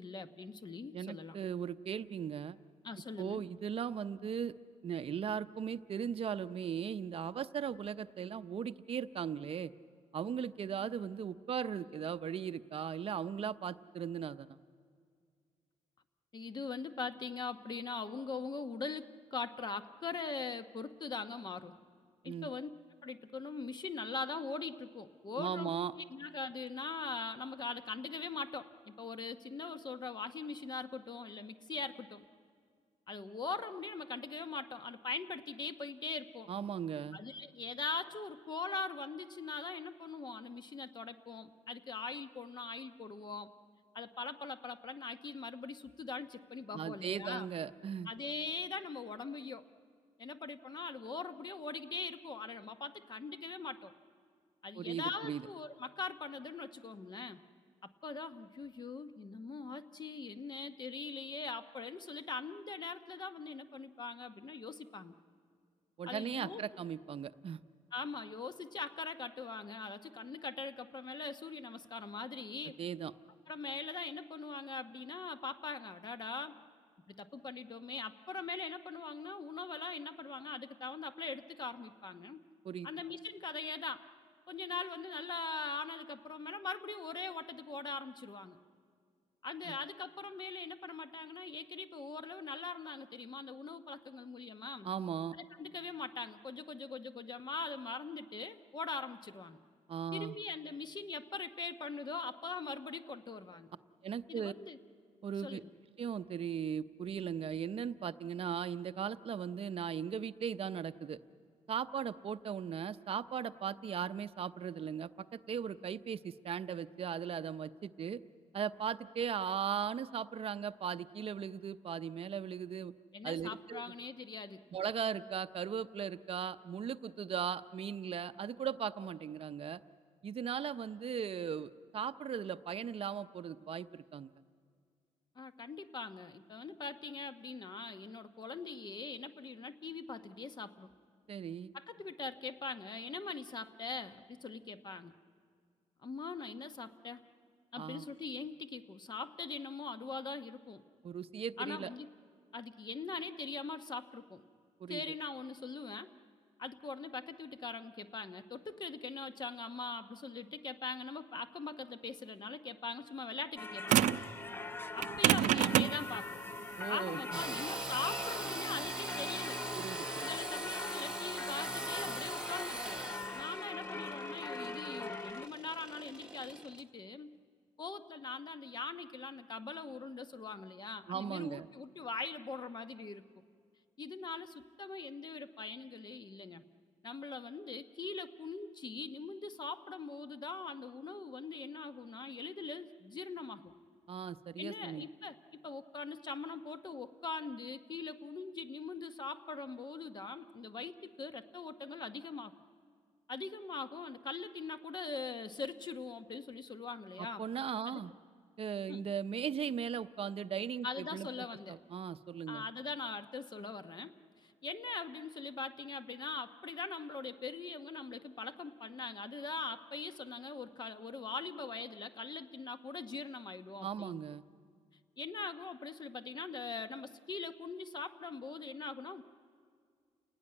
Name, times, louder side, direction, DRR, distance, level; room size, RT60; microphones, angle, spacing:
voice 1, 0.0-1.3 2.8-3.4 16.3-21.8 22.2-22.7 23.0-25.7 26.0-32.2 33.1-36.5 37.1-43.5 43.9-47.5 48.1-49.7 50.2-53.9 54.6-57.4 58.0-65.1 66.1-66.6 67.9-72.8 73.5-76.6 77.1-82.4 82.8-84.0 84.5-88.6 89.4-94.9 95.6-99.6 100.1-103.7 104.3-104.8 105.4-105.7 123.1-124.6 135.4-140.9 141.7-145.1 146.0-147.2 147.7-150.8 151.6-152.1 152.5-154.4 154.9-156.1 156.6-164.1 164.9-166.4 166.9-169.6 170.3-173.0 173.3-177.3 177.8-183.2 184.0-186.6 187.0-193.7 194.6-202.5 203.3-207.4 207.9-208.0 208.9-209.1 210.8-211.8 212.5-224.2 225.2-229.2, left 4 dB, 35° left, 10 dB, 1.0 m, -42 dB
voice 2, 0.9-2.6 3.2-4.5 4.8-9.7 10.1-14.5 22.2-22.5 25.4-25.9 36.5-37.2 46.7-48.1 54.7-55.5 66.0-67.6 72.8-73.1 82.6-82.9 89.6-89.7 94.8-95.3 99.9-100.4 104.0-104.5 105.2-105.6 106.0-111.2 111.7-118.2 118.5-122.9 123.2-123.9 124.7-129.8 130.2-134.3 141.3-141.7 147.8-148.1 151.0-151.9 154.8-155.0 166.8-167.4 169.7-170.3 181.1-181.7 194.1-195.0 207.2-208.1 208.6-212.7 223.8-224.4, right 8 dB, 50° right, 13 dB, 0.6 m, -38 dB
Singing / Church bell, 163.6-175.5, left 3 dB, 15° left, 0.6 m, -42 dB
sound 1, 163.9-164.3 165.0-169.9, right 11 dB, 85° right, 0.6 m, -29 dB
Engine / Sawing, 167.3-176.8, right 2 dB, 5° right, 1.1 m, -42 dB
29.5 x 18.0 x 9.7 m, 2.1 s
cardioid pair, 125°, 13 cm